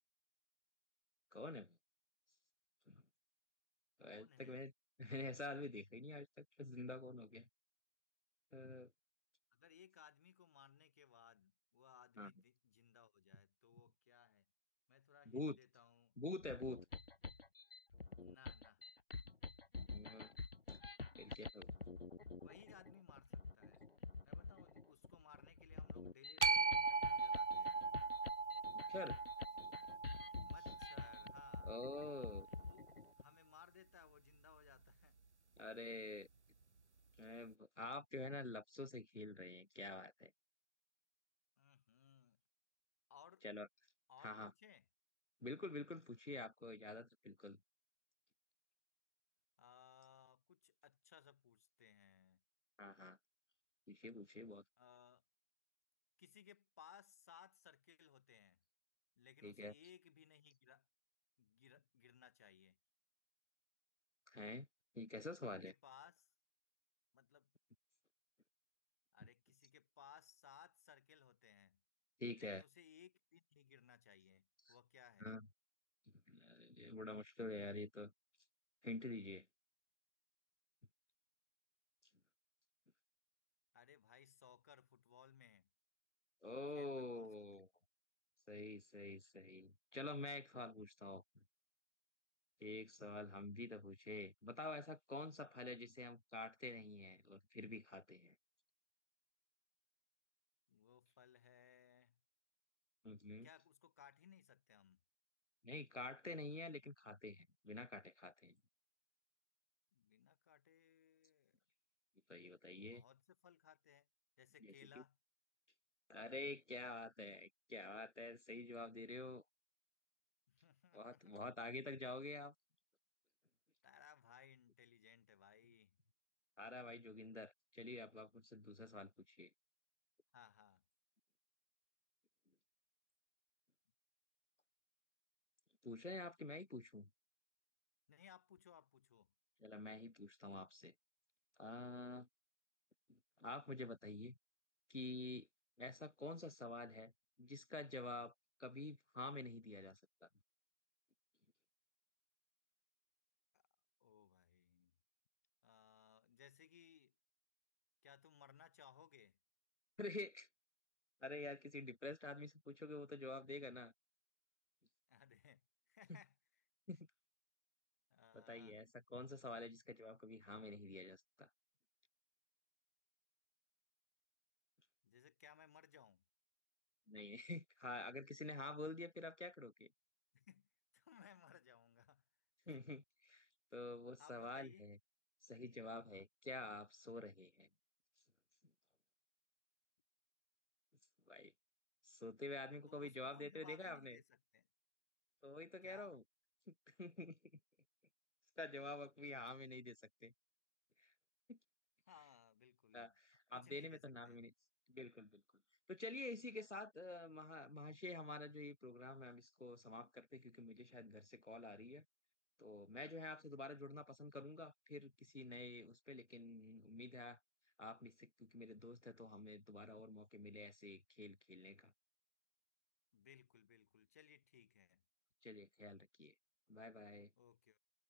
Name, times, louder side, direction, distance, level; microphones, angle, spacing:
voice 1, 1.3-1.8 2.9-3.0 4.0-4.7 5.0-7.5 8.5-8.9 12.2-12.3 15.3-15.6 16.2-16.8 19.9-20.3 21.2-21.7 28.9-29.2 31.7-32.5 35.6-36.3 37.2-40.3 43.4-43.7 44.2-44.5 45.4-47.6 52.8-53.2 53.9-54.6 59.4-59.7 64.3-64.7 64.9-65.7 69.2-69.3 72.2-72.6 74.7-74.8 75.2-75.5 76.3-78.1 78.8-79.5 86.4-87.7 88.5-91.2 92.6-98.3 103.0-103.5 105.6-108.5 112.3-113.0 114.6-115.0 116.1-119.4 120.9-122.5 126.6-129.5 135.8-137.1 139.6-140.9 141.6-142.3 143.1-144.4 144.9-145.5 145.8-147.1 147.4-148.3 148.6-150.3 160.0-160.5 161.2-163.9 166.9-167.1 168.3-171.5 177.1-179.9 182.7-183.5 183.7-185.0 185.4-187.7 191.3-191.5 192.0-194.2 195.4-196.2 196.9-197.4 198.6-200.3 201.0-201.1 201.5-201.6 202.9-204.5 204.9-205.4 205.9-212.0 212.6-217.4 217.8-221.9 225.4-226.3 226.7-227.3, left 2 dB, 85° left, 2.5 m, -49 dB
voice 2, 4.1-4.6 9.5-14.5 14.9-16.1 18.2-18.8 22.4-23.9 24.3-27.8 30.4-31.7 32.5-32.9 33.2-35.2 41.6-42.4 43.1-43.5 44.1-44.9 49.6-52.4 54.8-55.2 56.2-58.6 59.2-60.9 61.4-62.8 65.6-66.3 67.1-67.5 69.1-71.8 72.4-75.3 83.7-85.7 86.5-87.3 100.7-102.2 103.4-105.0 109.9-111.6 112.8-114.1 114.4-115.2 120.5-121.4 123.8-126.0 130.3-130.8 138.1-139.3 153.5-153.6 154.0-154.9 155.6-157.1 158.0-159.4 165.1-165.6 165.9-166.3 168.1-168.8 175.0-176.2 180.3-180.7 180.9-182.2 182.6-182.9 184.2-184.9 192.9-194.7 195.8-196.1 202.1-203.1 203.5-204.4 223.1-225.0 227.4-227.8, left 9 dB, 15° left, 3.6 m, -64 dB
sound 1, 16.3-33.2, left 4 dB, 55° left, 0.8 m, -49 dB
sound 2, 26.4-32.6, right 4 dB, 75° right, 1.1 m, -40 dB
figure-of-eight pair, 170°, 35 cm